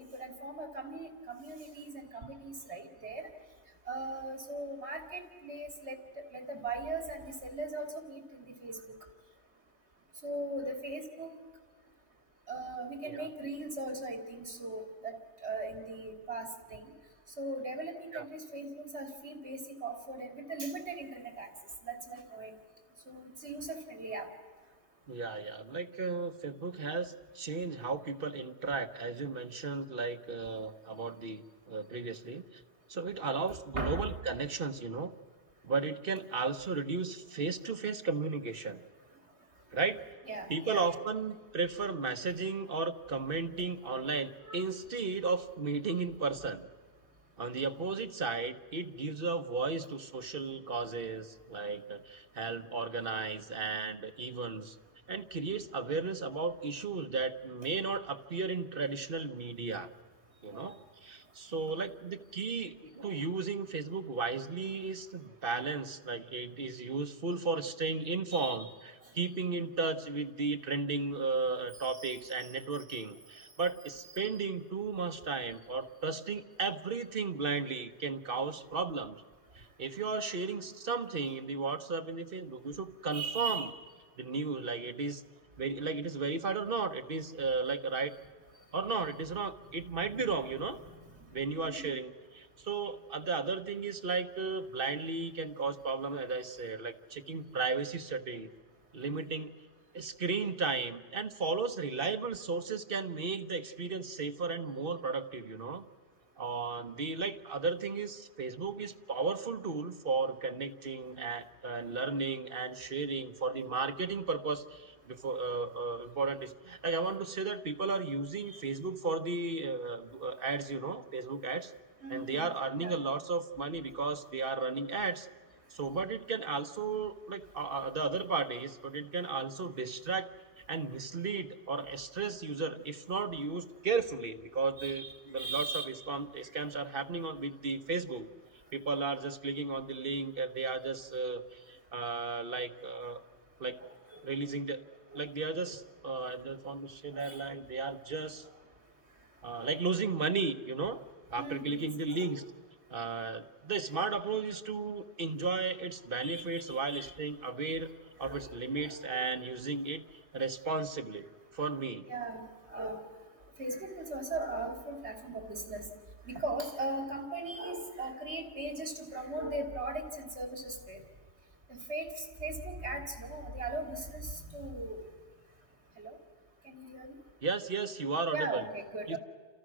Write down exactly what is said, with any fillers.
people and form a commu- communities and committees right there. Uh, so marketplace let let the buyers and the sellers also meet in the Facebook. So the Facebook, uh, we can Yeah, make reels also. I think so that uh, in the past thing. So developing yeah, countries Facebooks are free, basic offered and with a limited internet access. That's my point. So it's a user friendly app. yeah, yeah. Like uh, Facebook has changed how people interact, as you mentioned, like uh, about the uh, previously. So it allows global connections, you know, but it can also reduce face-to-face communication, right? Yeah, People yeah, often prefer messaging or commenting online instead of meeting in person. On the opposite side, it gives a voice to social causes like uh, help organize and events and creates awareness about issues that may not appear in traditional media, you know. So, like the key to using Facebook wisely is the balance, like it is useful for staying informed, keeping in touch with the trending uh, topics and networking, but spending too much time or trusting everything blindly can cause problems. If you are sharing something in the WhatsApp, in the Facebook, you should confirm the news, like it is very, like it is verified or not. It is uh, like right or not. It is wrong. It might be wrong, you know, when you are sharing. So uh, the other thing is like uh, blindly can cause problem, as I said, like checking privacy setting, limiting screen time, and follows reliable sources can make the experience safer and more productive. You know, uh, the like other thing is Facebook is powerful tool for connecting and, and learning and sharing for the marketing purpose. Before uh, uh, important is like I want to say that people are using Facebook for the uh, uh, ads, you know, Facebook ads, and they are earning a yeah, lots of money because they are running ads. So, but it can also like uh, uh, the other part is, but it can also distract and mislead or stress user if not used carefully because the, the lots of scam, scams are happening on with the Facebook. People are just clicking on the link and they are just uh, uh, like uh, like releasing the like they are just uh, I just want to say that like they are just uh, like losing money, you know, after clicking the links. Uh, the smart approach is to enjoy its benefits while staying aware of its limits and using it responsibly. For me, yeah, yeah. Facebook is also a powerful platform for business because uh, companies uh, create pages to promote their products and services there. The face- Facebook ads, no, they allow business to. Hello, can you hear me? yes, yes, you are Yeah, audible. okay, good.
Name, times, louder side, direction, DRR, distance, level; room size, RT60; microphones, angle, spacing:
voice 1, 0.0-3.3 3.9-6.0 6.3-9.0 10.2-11.3 12.5-16.9 17.4-21.5 21.8-22.5 23.1-24.3 33.7-34.1 40.2-41.0 44.5-44.6 60.5-60.7 68.3-68.7 71.9-72.1 72.4-72.5 83.1-83.7 90.0-90.7 91.6-91.9 106.6-106.7 118.5-118.6 122.0-122.5 122.8-123.0 134.8-135.9 143.8-143.9 145.1-145.2 145.6-145.7 147.2-147.5 151.4-152.3 156.2-157.1 158.2-159.3 162.1-162.4 162.7-163.1 163.6-165.8 166.3-171.0 171.7-175.0 176.0-176.2 176.7-177.2 178.3-179.2, right 2 dB, 75° right, 4 dB, 3.7 m, -39 dB
voice 2, 25.1-32.6 32.9-35.1 35.6-38.8 39.7-40.0 40.5-46.7 47.4-54.7 55.1-59.9 60.4-60.8 61.0-68.7 69.1-79.2 79.5-83.7 84.2-85.2 85.6-88.1 88.7-90.8 91.3-98.5 98.9-99.5 99.9-105.8 106.4-121.7 122.1-125.3 125.7-130.3 130.7-138.3 138.7-143.2 143.6-143.8 144.2-144.8 145.1-148.4 149.4-151.0 151.3-152.4 152.9-157.9 158.2-160.0 160.3-161.3 161.5-162.1 177.4-178.6 179.1-179.2, right 4 dB, 55° right, 7 dB, 1.4 m, -34 dB
29.5 x 27.5 x 6.3 m, 1.5 s
omnidirectional pair, 1.1 m